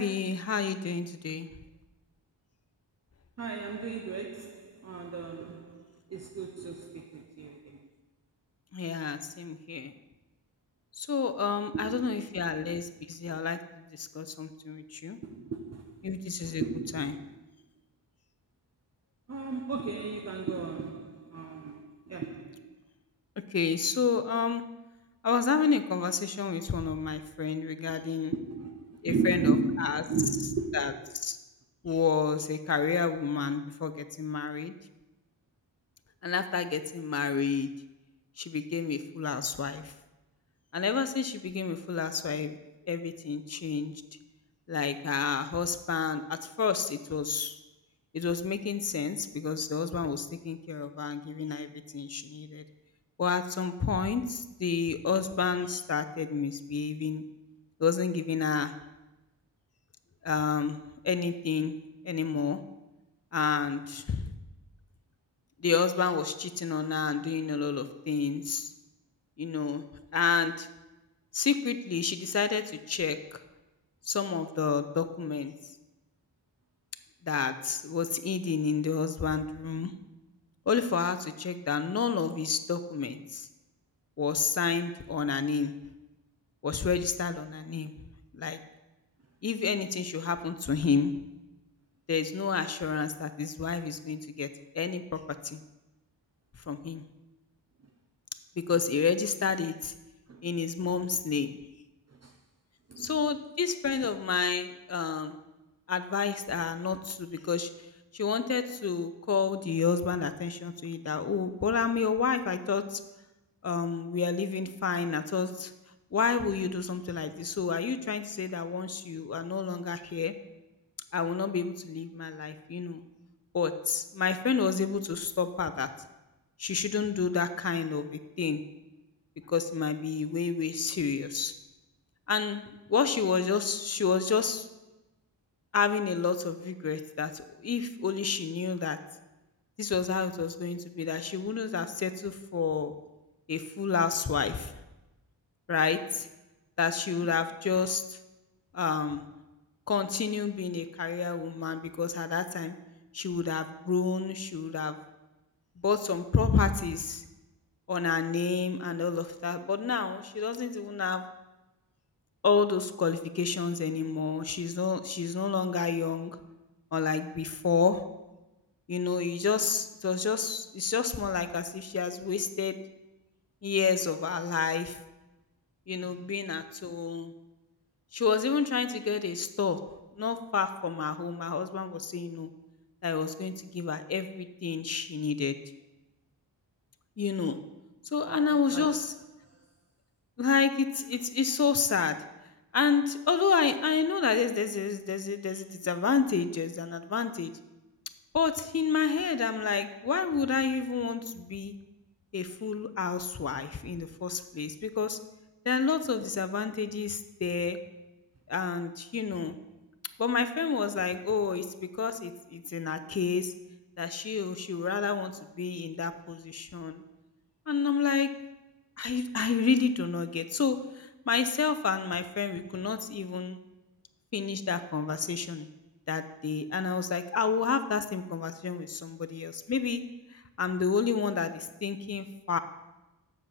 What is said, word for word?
Hey, how are you doing today? Hi, I'm doing great, and um, it's good to speak with you again. Yeah, same here. So, um, I don't know if you are less busy. I'd like to discuss something with you. If this is a good time. Um, okay, you can go on. Um, yeah. Okay, so um, I was having a conversation with one of my friend regarding a friend of ours that was a career woman before getting married, and after getting married, she became a full housewife. And ever since she became a full housewife, everything changed. Like her husband, at first it was it was making sense because the husband was taking care of her and giving her everything she needed. But at some point, the husband started misbehaving. He wasn't giving her um, anything anymore, and the husband was cheating on her and doing a lot of things, you know, and secretly she decided to check some of the documents that was hidden in the husband room, only for her to check that none of his documents was signed on her name, was registered on her name. Like if anything should happen to him, there is no assurance that his wife is going to get any property from him because he registered it in his mom's name. So this friend of mine um, advised her not to because she wanted to call the husband attention to it that, oh, but I'm your wife. I thought um, we are living fine. I thought, why will you do something like this? So are you trying to say that once you are no longer here, I will not be able to live my life, you know? But my friend was able to stop her that she shouldn't do that kind of a thing because it might be way, way serious. And what she was just she was just having a lot of regret that if only she knew that this was how it was going to be, that she wouldn't have settled for a full housewife, right? That she would have just um continued being a career woman because at that time she would have grown, she would have bought some properties on her name and all of that. But now she doesn't even have all those qualifications anymore. She's no she's no longer young unlike before. You know, it just it was just it's just more like as if she has wasted years of her life, you know, being at home. She was even trying to get a store not far from her home. Her husband was saying no, that he was going to give her everything she needed, you know. So and I was Right. just like it's it's it's so sad. And although i i know that there's there's there's there's a, there's a disadvantage, there's an advantage, but in my head I'm like, why would I even want to be a full housewife in the first place? Because there are lots of disadvantages there. And you know, but my friend was like, oh, it's because it's it's in her case that she she would rather want to be in that position. And I'm like, I I really do not get. So myself and my friend, we could not even finish that conversation that day. And I was like, I will have that same conversation with somebody else. Maybe I'm the only one that is thinking far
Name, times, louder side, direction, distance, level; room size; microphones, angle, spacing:
voice 1, 0.0-1.5 8.7-9.9 11.0-15.2 16.0-16.6 16.9-17.2 23.5-24.6 25.2-28.3 29.0-30.0 30.7-31.4 31.8-33.9 34.2-34.7 36.2-37.7 38.4-39.9 40.7-42.6 42.8-43.9 44.7-47.6 48.1-52.6 53.2-57.2 57.8-58.7 60.2-60.8 61.0-61.7 62.0-62.6 63.3-64.2 65.6-68.7 69.4-69.8 70.1-70.7 71.3-73.4 74.1-75.5 77.2-79.9 80.7-83.5 84.2-85.7 86.6-87.9 88.3-88.6 89.4-91.1 92.1-94.5 94.7-95.6 96.7-97.0 98.6-99.9 100.4-101.5 103.0-105.4 105.9-107.7 108.1-113.0 113.6-115.7 116.1-120.3 121.1-123.0 123.5-125.9 126.6-128.6 129.5-131.5 132.3-134.6 135.7-139.0 139.8-142.9 143.5-144.7 145.7-146.3 146.8-148.2 148.7-149.2 149.9-152.7 153.1-155.0 155.8-157.2 157.9-161.2 162.4-166.4 166.9-168.0 168.9-172.8 173.6-175.0 175.9-177.3 178.1-179.8 180.1-182.5 183.0-185.6 187.2-187.6 188.1-189.1 190.4-192.2 192.7-197.5 198.3-201.7 202.3-205.2 205.7-207.8 208.5-209.6 210.2-213.5 214.0-215.3 215.6-217.0 217.7-218.3 219.0-223.6 224.3-225.7 226.1-230.0 230.3-232.6, left 6 dB, 35° left, 0.6 m, -30 dB
voice 2, 3.4-7.9 11.7-12.3 15.2-16.1 16.4-17.2 19.3-22.8 27.9-28.0 28.3-31.1 100.3-100.4 102.1-102.3 102.9-103.1 175.9-176.1 188.2-189.0, right 4 dB, 35° right, 0.6 m, -35 dB
7.4 x 5.8 x 6.9 m
wide cardioid pair, 95°, 44 cm